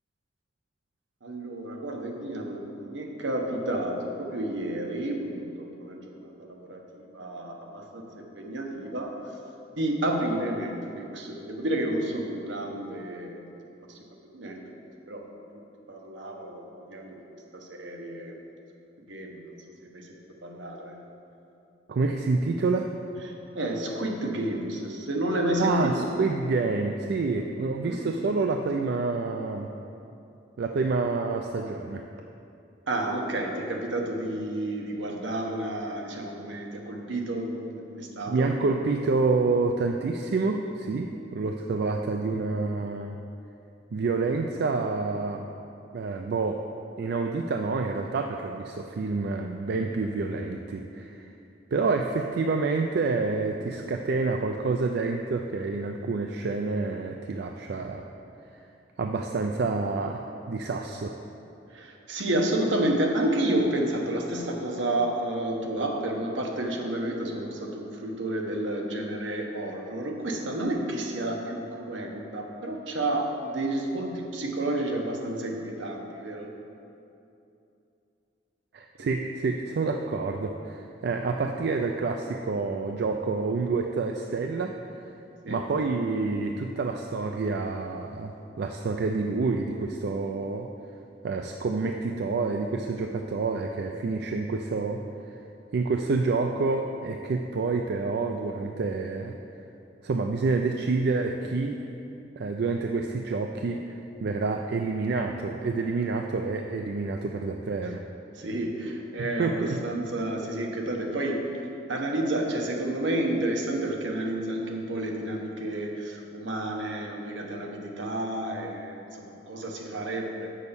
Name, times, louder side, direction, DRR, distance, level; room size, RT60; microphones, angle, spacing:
voice 1, 1.2-8.0 8.3-9.1 9.4-13.4 13.9-14.0 14.3-14.6 15.1-15.2 15.9-17.2 17.5-18.3 19.1-19.5 19.9-20.1 20.4-21.0 23.2-26.1 27.4-27.5 27.8-28.1 32.9-38.5 61.7-76.5 79.0-79.1 85.4-85.7 107.8-107.9 108.4-111.5 111.9-120.5, right 1 dB, 80° right, 1 dB, 1.0 m, -30 dB
voice 2, 21.9-22.9 25.6-29.7 30.6-32.0 38.3-43.2 43.9-45.5 45.9-46.6 47.0-51.3 51.7-58.1 59.0-61.1 78.7-84.8 85.5-90.7 91.2-95.0 95.3-95.4 95.7-99.3 100.0-101.9 102.4-108.0 109.4-109.8, right 3 dB, 60° right, 3 dB, 0.4 m, -28 dB
6.3 x 5.3 x 7.0 m, 2.7 s
head